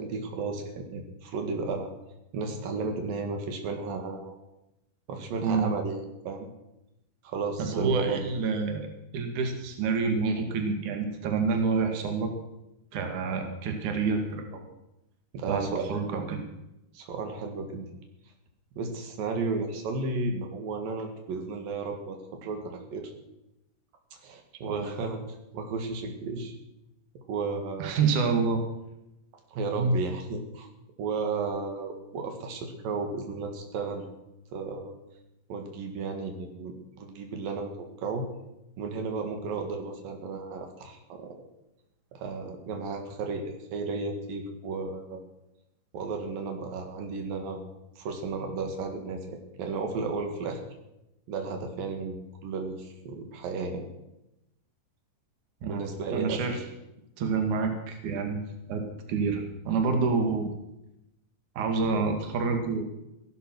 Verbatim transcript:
دي خلاص يعني المفروض يبقى الناس اتعلمت ان هي ما فيش منها ما فيش منها امل يعني فاهم. طب خلاص هو ايه الموضوع. البيست سيناريو اللي ممكن يعني تتمنى ان هو يحصل لك ك ككارير او ده بعد سؤال التخرج او كده؟ سؤال حلو جدا. بس السيناريو يحصل لي ان هو ان انا باذن الله يا رب اتخرج على خير وما اخشش الجيش ويا ان شاء الله. رب يعني و... وافتح شركة وباذن الله تشتغل وت... وتجيب يعني وتجيب اللي انا متوقعه. ومن هنا بقى ممكن اقدر مثلا ان انا افتح آه، جمعيات خيري- خيرية كتير و- واقدر ان انا ابقى عندي ان انا فرصة ان انا اقدر اساعد الناس يعني لان هو في الاول وفي الاخر ده الهدف يعني من كل الحياة يعني بالنسبة لي انا يعني. شايف اتفق معاك يعني في حاجات كبيرة. انا برضو عاوز اتخرج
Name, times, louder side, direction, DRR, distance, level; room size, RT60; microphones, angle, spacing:
voice 1, 0.0-1.9 2.3-4.4 5.1-6.5 7.2-8.2 15.3-15.9 16.9-17.9 18.8-23.1 24.2-25.2 25.5-26.5 27.1-28.0 29.5-30.7 31.0-34.1 34.5-34.9 35.5-38.2 38.8-41.4 42.1-45.2 45.9-47.6 48.0-50.6 51.3-52.2 52.4-53.9 55.6-56.6, right 4 dB, 85° right, 4 dB, 3.5 m, -33 dB
voice 2, 5.4-5.7 7.7-8.9 9.1-12.3 12.9-14.6 15.5-16.4 24.7-24.9 27.8-28.6 29.8-30.0 55.6-55.8 56.1-56.6 57.2-58.4 58.7-58.8 59.1-60.5 61.6-62.8, right 4 dB, 65° right, 5 dB, 3.1 m, -27 dB
16.5 x 11.5 x 6.2 m, 0.90 s
omnidirectional pair, 3.9 m